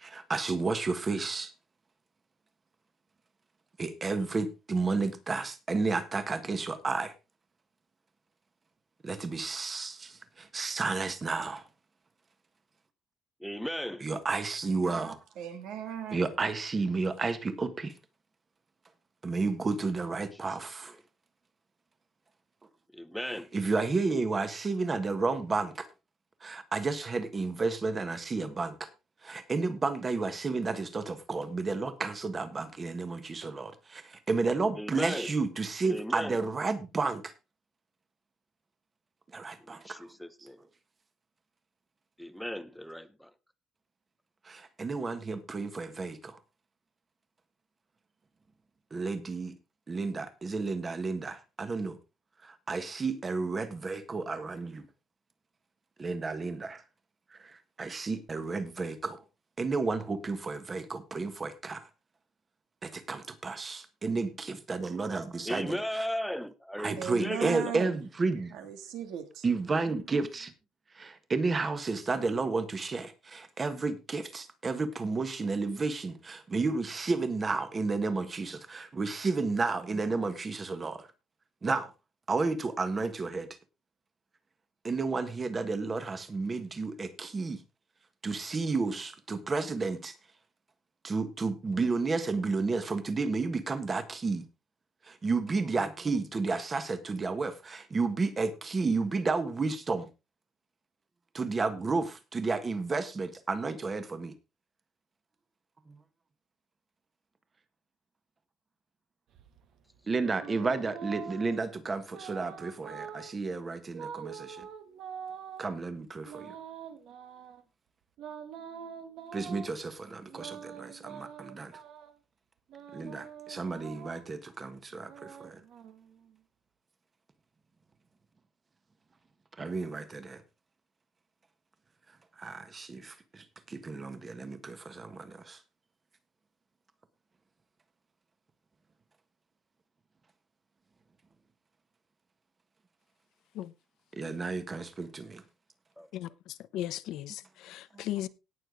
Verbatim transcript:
As you wash your face, may every demonic dust, any attack against your eye, let it be silenced now. Amen. May your eyes see well. Amen. May your eyes see. May your eyes be open. And may you go through the right path. Amen. If you are here and you are saving at the wrong bank, I just heard investment and I see a bank. Any bank that you are saving that is not of God, may the Lord cancel that bank in the name of Jesus, Lord. And may the Lord Amen. Bless you to save Amen. At the right bank. The right bank. In Jesus' name. Amen. The right bank. Anyone here praying for a vehicle? Lady Linda. Is it Linda? Linda. I don't know. I see a red vehicle around you. Linda, Linda. I see a red vehicle. Anyone hoping for a vehicle, praying for a car, let it come to pass. Any gift that the Lord has decided. Amen. I pray Amen. Every I receive it. Divine gift, any houses that the Lord wants to share, every gift, every promotion, elevation, may you receive it now in the name of Jesus. Receive it now in the name of Jesus, O Lord. Now, I want you to anoint your head. Anyone here that the Lord has made you a key to C E Os, to president, to, to billionaires and billionaires, from today, may you become that key. You be their key to their success, to their wealth. You be a key. You be that wisdom to their growth, to their investment. Anoint your head for me. Linda, invite that, Linda to come for, so that I pray for her. I see her writing in the comment section. Come, let me pray for you. Please mute yourself for now because of the noise. I'm, I'm done. Linda, somebody invite her to come so I pray for her. Have you invited her? Ah, she's keeping long there. Let me pray for someone else. Yeah, now you can speak to me. Yeah, yes, please. Please.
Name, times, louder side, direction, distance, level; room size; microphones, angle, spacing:
voice 1, 0.0-1.5 3.8-7.1 9.0-11.6 14.0-15.2 16.1-17.9 19.2-20.9 23.5-25.9 26.4-28.9 29.2-37.3 39.3-40.1 44.4-46.4 48.9-49.5 49.9-52.0 52.4-54.8 56.0-56.8 57.3-59.2 59.6-61.9 62.8-66.1 66.8-68.5 69.4-70.5 71.0-81.0 81.6-81.9 82.3-83.5 84.8-87.6 88.2-90.1 91.0-94.4 95.0-100.1 101.3-104.3 105.9-106.0 110.1-114.7 115.6-116.5 119.3-121.8 122.9-125.6 129.6-130.4 132.4-135.6 144.1-145.4 147.9-148.0, right 4 dB, 25° right, 1.5 m, -32 dB
voice 2, 13.4-14.1 22.9-23.5 34.8-35.3 35.9-36.3 39.6-40.6 42.2-43.3 65.5-67.7 146.0-146.1, equal, ahead, 0.7 m, -36 dB
voice 3, 15.4-16.3 67.0-68.0 68.5-69.4, right 9 dB, 85° right, 2.6 m, -38 dB
sound 1, 109.3-111.6 112.1-113.4 113.9-115.7 116.2-117.6 118.2-119.7 120.3-122.1 122.7-124.3 124.9-126.3, right 7 dB, 65° right, 2.0 m, -45 dB
voice 4, 146.1-148.3, left 13 dB, 80° left, 0.8 m, -37 dB
18.0 x 6.8 x 3.8 m
cardioid pair, 165°, 0 cm